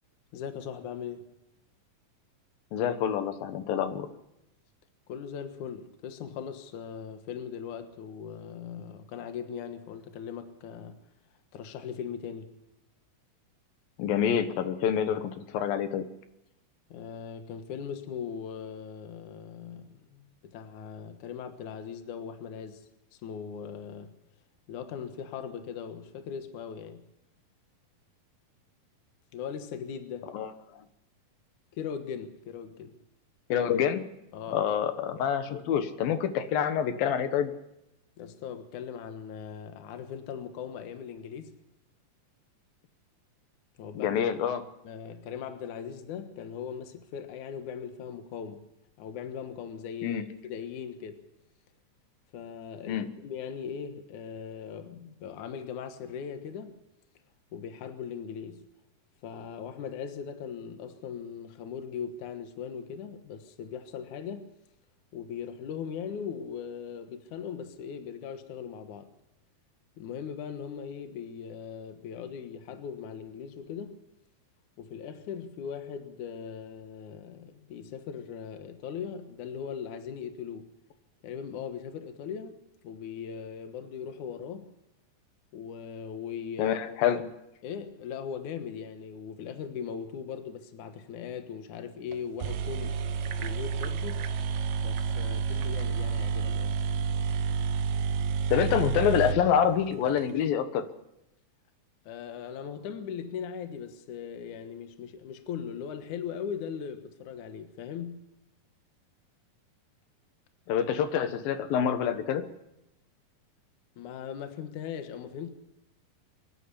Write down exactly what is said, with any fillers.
ازيك يا صاحبي عامل ايه؟ زي الفل والله صاحبي، انت ايه الاخبار؟ كله زي الفل. كنت لسه مخلص آه، فيلم دلوقتي و- آه، وكان عاجبني يعني فقلت اكلمك آه، ترشح لي فيلم تاني. جميل. طب الفيلم ايه اللي كنت بتتفرج عليه طيب؟ آه، كان فيلم اسمه آه، بتاع كريم عبد العزيز ده واحمد عز، اسمه آه، اللي هو كان فيه حرب كده ومش فاكر اسمه قوي يعني، اللي هو لسه جديد ده. اه، كيرة والجن، كيرة والجن. كيرة والجن. اه. آه ما شفتوش. انت ممكن تحكي لي عنه، بيتكلم عن ايه طيب؟ يا اسطى بيتكلم عن آه، عارف انت المقاومة ايام الانجليز؟ هو بقى جميل. اه. آه، كريم عبد العزيز ده كان هو ماسك فرقة يعني وبيعمل فيها مقاومة، أو بيعمل فيها مقاومة زي امم. فدائيين كده. فالمهم امم. يعني إيه، آه، عامل جماعة سرية كده وبيحاربوا الإنجليز. ف- وأحمد عز ده كان أصلا خمرجي وبتاع نسوان وكده، بس بيحصل حاجة وبيروح لهم يعني وبيتخانقوا، بس إيه بيرجعوا يشتغلوا مع بعض. المهم بقى إن هما إيه بي آه، بيقعدوا يحاربوا مع الإنجليز وكده. وفي الاخر في واحد آه، بيسافر آه، ايطاليا، ده اللي هو اللي عايزين يقتلوه تقريبا. اه بيسافر ايطاليا وبرضه يروحوا وراه و... و... تمام، حلو. ايه لا هو جامد يعني، وفي الاخر بيموتوه برضه بس بعد خناقات ومش عارف ايه، وواحد فيهم بيموت برضه. بس آه، فيلم جامد يعني هيعجبك اوي. طب انت مهتم بالافلام العربي ولا الانجليزي اكتر؟ آه، انا مهتم بالاتنين عادي، بس آه، يعني مش مش مش كله اللي هو الحلو قوي ده اللي بتفرج عليه، فاهم؟ طب انت شفت سلسله افلام مارفل قبل كده؟ ما ما فهمتهاش او ما فهمت.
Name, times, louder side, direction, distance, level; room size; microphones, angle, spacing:
voice 1, 0.3-1.3 5.1-11.0 11.5-12.6 16.9-24.1 24.7-27.0 29.3-30.3 31.7-33.0 34.3-34.7 38.2-41.5 43.8-44.2 44.5-48.7 49.0-51.3 52.3-56.8 57.5-58.6 59.2-64.5 65.1-69.1 70.0-74.0 74.8-80.7 81.2-82.6 82.8-84.7 85.5-86.8 87.6-93.0 93.4-94.2 94.8-96.8 102.1-108.2 114.0-115.5, left 7 dB, 65° left, 2.6 m, -39 dB
voice 2, 2.7-4.1 14.0-16.1 30.3-30.5 33.5-34.0 34.5-37.5 44.0-44.6 50.0-50.2 52.9-53.1 86.6-87.3 98.5-100.9 110.7-112.5, left 8 dB, 85° left, 3.1 m, -27 dB
sound 1, 92.1-92.2 92.4-100.2, right 6 dB, 70° right, 1.9 m, -30 dB
24.5 x 11.0 x 9.8 m
omnidirectional pair, 4.0 m